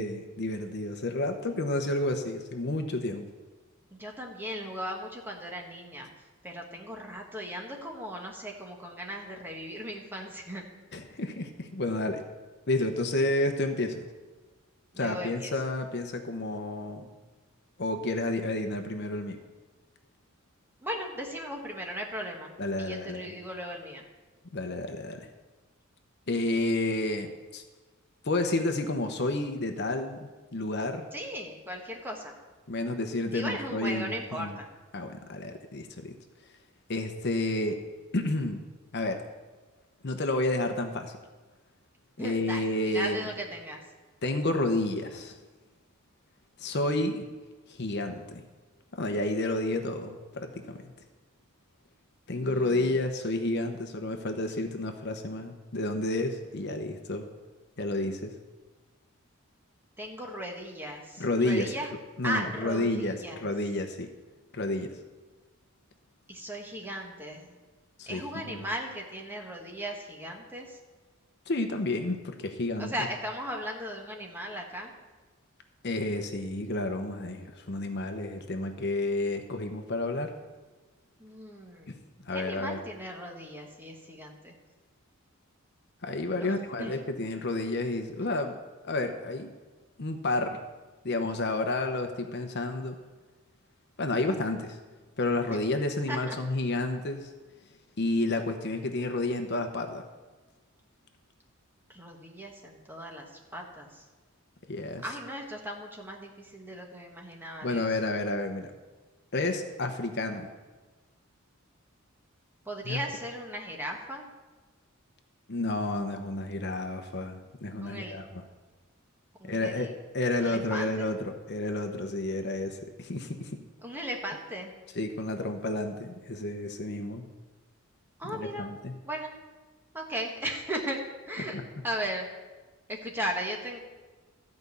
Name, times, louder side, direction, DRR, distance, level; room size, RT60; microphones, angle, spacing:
voice 1, 0.0-3.3 10.9-12.2 12.7-14.0 15.0-17.0 17.8-19.4 22.6-23.4 24.5-25.3 26.3-27.6 28.2-31.0 32.7-34.5 34.9-36.1 36.9-37.8 38.1-38.7 38.9-39.2 40.0-41.2 42.2-43.2 44.2-45.4 46.6-47.3 47.7-48.4 48.9-50.9 52.3-57.3 57.8-58.3 61.2-61.8 62.2-64.1 64.5-65.0 68.0-68.7 71.5-72.9 75.8-80.3 81.9-82.8 86.0-88.6 88.8-89.5 90.0-90.6 91.0-93.0 94.0-94.8 95.2-97.3 98.0-100.0 104.7-105.0 107.6-108.7 109.3-110.5 112.9-113.0 115.5-118.4 119.5-123.6 124.9-127.3 128.3-128.9 131.4-131.6, left 2 dB, 55° left, 6 dB, 0.9 m, -30 dB
voice 2, 3.9-6.1 6.4-10.6 14.9-15.5 20.8-22.5 22.8-24.0 31.1-32.3 33.3-34.7 42.2-42.6 42.9-43.8 52.4-53.0 60.0-61.9 62.2-63.5 66.3-67.5 68.1-70.8 72.8-74.9 81.2-82.0 82.3-84.5 86.3-86.9 96.1-96.4 101.9-104.0 105.0-107.9 112.6-114.3 117.8-118.2 119.4-119.9 120.4-121.2 123.8-124.7 128.2-128.7 129.0-129.3 129.9-131.0 131.3-132.3 132.9-133.8, equal, 10° right, 1 dB, 1.4 m, -37 dB
13.5 x 5.3 x 8.2 m, 1.3 s
head